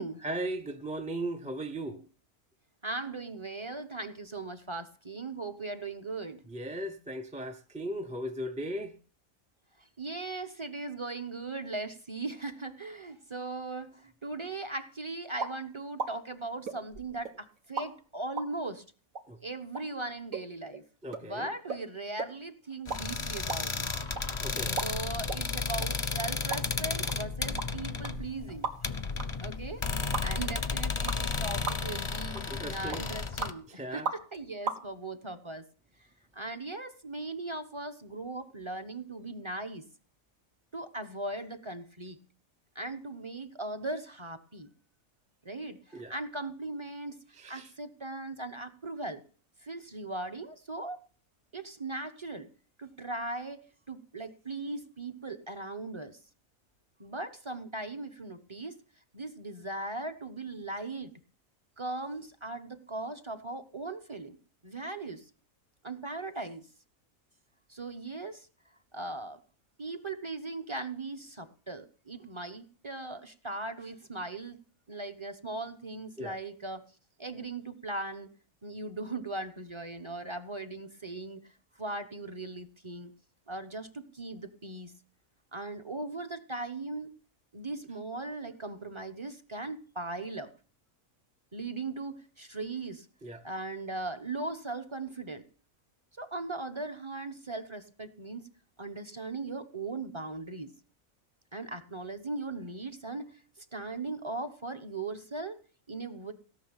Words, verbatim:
Hi, good morning. How are you? I'm doing well. Thank you so much for asking. Hope we are doing good. Yes, thanks for asking. How is your day? Yes, it is going good. Let's see. So, today actually I want to talk about something that affect almost O- everyone in daily life, Okay. but we rarely think deeply about it. Okay. So, it's about self-respect versus people pleasing. Okay, and definitely this topic will be uh, Interesting. interesting. Yeah. Yes, for both of us. And yes, many of us grow up learning to be nice, to avoid the conflict, and to make others happy, right? Yeah. And compliments, acceptance, and approval feels rewarding, so it's natural to try to like please people around us. But sometime, if you notice, this desire to be liked comes at the cost of our own feeling, values, and prioritize. So, yes, uh, people pleasing can be subtle. It might uh, start with smile, like uh, small things Yeah. like uh, agreeing to plan you don't want to join, or avoiding saying what you really think, or just to keep the peace. And over the time, these small like compromises can pile up, leading to stress Yeah. and uh, low self confidence. So, on the other hand, self respect means understanding your own boundaries and acknowledging your needs and standing up for yourself in a way.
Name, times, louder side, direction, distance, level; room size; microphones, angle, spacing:
voice 1, 0.2-2.1 6.5-8.9 19.3-19.4 21.0-21.5 24.4-24.8 32.5-33.0 33.7-34.1 45.9-46.1 47.4-47.7 76.2-76.4 93.2-93.5, right 1 dB, 10° right, 0.5 m, -37 dB
voice 2, 2.8-6.4 9.8-18.8 19.4-20.8 21.2-23.9 24.8-28.9 29.4-29.9 30.2-32.4 32.7-35.6 36.3-39.8 40.7-42.2 42.7-44.7 45.4-47.2 47.5-49.2 49.6-51.0 51.5-52.5 52.8-56.2 57.0-58.8 59.1-61.1 61.8-64.4 64.6-65.3 65.8-66.7 67.7-68.5 68.9-69.4 69.8-74.6 74.9-76.8 77.2-78.3 78.6-81.4 81.8-83.1 83.5-84.9 85.5-87.1 87.5-90.5 91.5-93.1 93.4-95.4 96.1-98.5 98.8-100.7 101.5-105.6 105.9-106.3, right 2 dB, 25° right, 0.8 m, -39 dB
popping sounds, 15.4-15.6 16.0-16.1 16.6-17.3 17.8-17.9 18.4-18.5 19.1-19.2 19.7-19.8 20.3-20.5 20.7-20.8 21.1-21.2 21.7-21.8 22.2-22.3 22.7-23.0 23.3-24.2 24.8-25.4 25.8-25.9 26.5-26.6 27.1-28.9 29.2-29.3 30.1-30.2 31.1-31.4 31.7-32.0 32.3-32.6 32.9-33.5 34.0-34.4 34.6-34.8, right 4 dB, 65° right, 2.2 m, -36 dB
sound 1, 22.9-33.5, left 4 dB, 25° left, 0.7 m, -33 dB
17.0 x 6.4 x 8.9 m
omnidirectional pair, 1.5 m